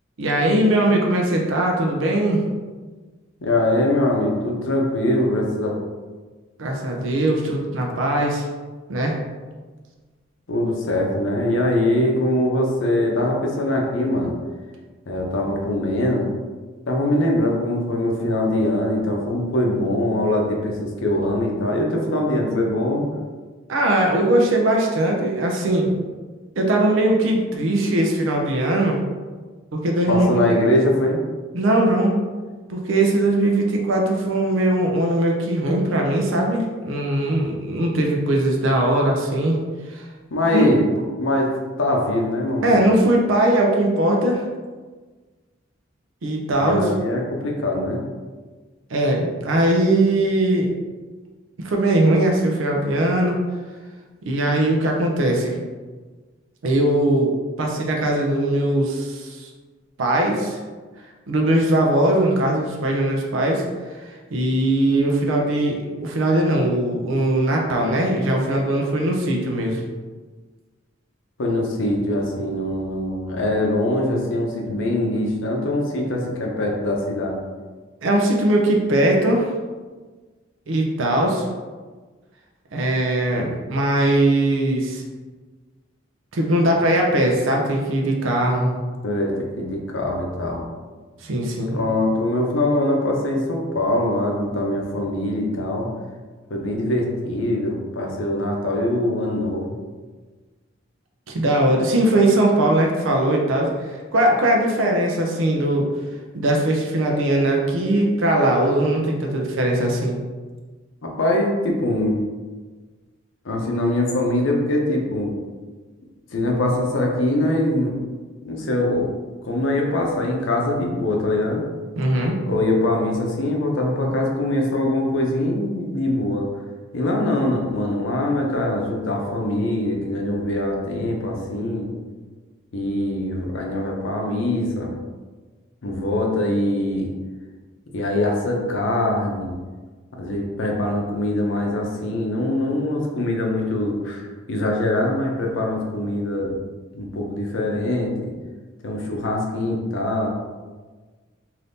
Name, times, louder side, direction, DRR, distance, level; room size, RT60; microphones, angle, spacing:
voice 1, 0.2-2.4 6.6-8.4 8.9-9.2 23.7-25.9 26.6-29.0 29.7-30.4 31.5-32.2 32.7-39.6 39.9-40.0 40.5-40.7 42.6-44.4 46.2-46.9 48.9-50.7 51.6-53.4 54.3-55.5 56.6-57.3 57.6-59.5 60.0-60.6 61.3-63.6 64.0-69.8 78.0-79.5 80.7-81.5 82.7-85.0 86.3-88.8 91.2-91.8 101.3-105.9 106.3-110.2 122.0-122.3, right 1 dB, 80° right, 0 dB, 0.5 m, -20 dB
voice 2, 3.4-5.7 10.5-14.3 15.1-16.3 16.9-23.1 30.1-31.2 40.3-40.8 41.2-42.8 46.6-48.0 71.4-77.4 89.0-90.6 91.7-95.9 96.5-99.7 111.2-112.2 113.4-115.3 116.3-118.0 118.4-119.1 119.4-121.6 122.4-126.5 126.9-131.9 132.7-134.9 135.8-137.1 137.9-139.6 140.2-144.2 144.5-146.5 146.9-148.3 148.8-150.3, left 1 dB, 75° left, 0 dB, 0.6 m, -22 dB
2.7 x 2.6 x 3.4 m, 1.4 s
head